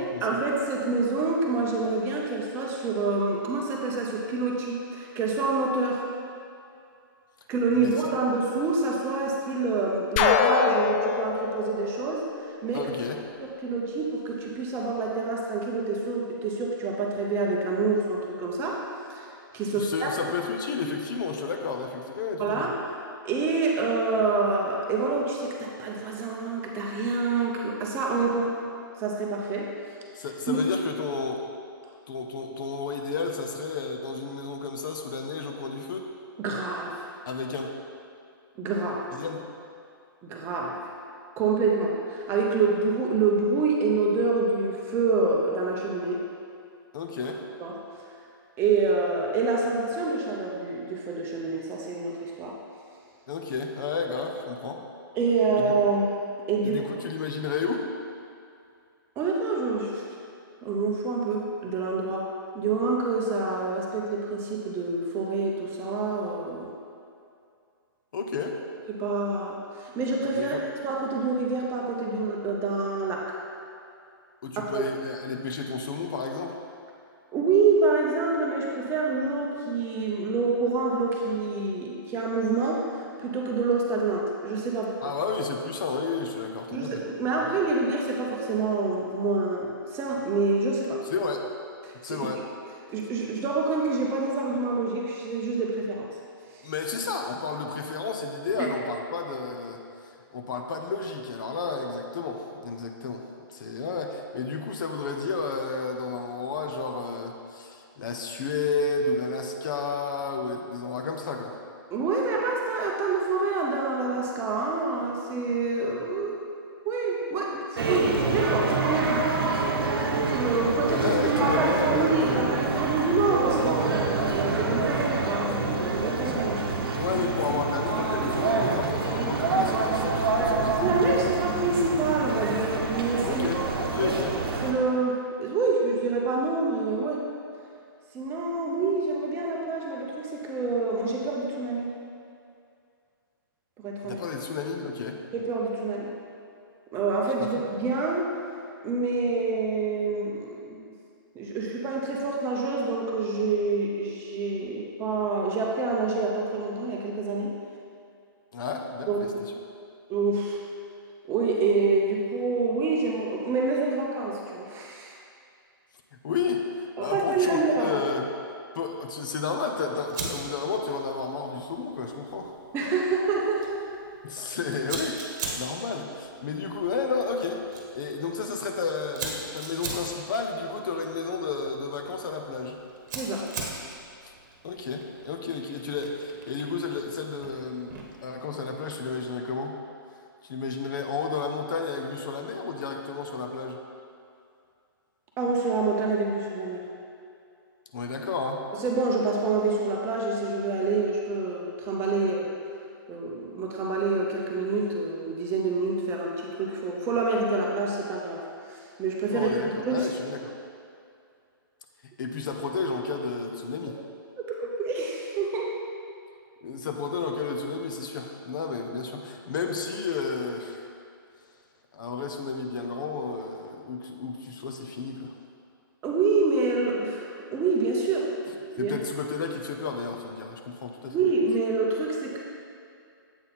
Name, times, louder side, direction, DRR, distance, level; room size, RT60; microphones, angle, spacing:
voice 1, 0.2-6.0 7.5-12.9 13.4-18.8 19.1-20.1 22.4-22.7 23.2-28.5 29.0-29.7 30.5-30.7 36.4-37.1 38.6-39.1 40.2-40.8 41.4-46.2 47.6-47.8 48.6-52.6 55.2-56.1 56.5-56.9 59.2-60.0 60.6-66.7 68.9-70.6 70.8-73.4 74.6-74.9 77.3-85.1 86.7-91.0 91.8-92.3 92.9-96.1 96.5-96.6 98.6-98.7 111.9-116.4 116.8-119.2 120.3-126.9 130.8-133.7 134.6-137.3 138.1-141.9 143.8-144.2 145.3-146.1 146.9-148.3 148.8-150.8 151.3-157.6 159.1-159.4 160.1-160.6 161.3-165.1 167.0-168.0 172.7-173.9 174.4-174.5 183.1-183.5 195.4-196.8 198.7-202.5 203.1-210.1 214.5-215.7 226.0-229.0 231.1-232.4, right 3 dB, 20° right, -1 dB, 0.7 m, -27 dB
sound 1, 10.2-13.0, left 6 dB, 30° left, 0.3 m, -24 dB
voice 2, 12.7-13.2 19.7-22.7 30.2-31.5 32.1-36.0 37.3-37.7 39.1-39.5 46.9-47.4 53.3-54.8 55.6-55.8 56.6-57.9 68.1-68.6 70.3-70.6 74.4-76.6 85.0-87.0 87.4-87.5 91.1-91.4 92.0-92.4 96.6-111.6 120.8-122.7 126.9-131.2 133.2-134.4 144.0-145.2 147.4-147.5 158.5-159.3 166.2-168.3 168.8-172.5 174.2-177.6 177.9-182.8 184.2-184.3 184.6-189.8 190.4-193.8 197.9-198.6 209.3-210.5 212.2-214.0 216.6-220.9 221.9-225.4 228.8-231.2, left 4 dB, 60° left, 3 dB, 0.7 m, -31 dB
sound 2, 117.8-134.7, right 3 dB, 75° right, 0.8 m, -27 dB
Fire, 170.1-188.3, right 3 dB, 50° right, 1.1 m, -41 dB
7.8 x 4.0 x 4.1 m, 2.4 s
hypercardioid pair, 140°, 12 cm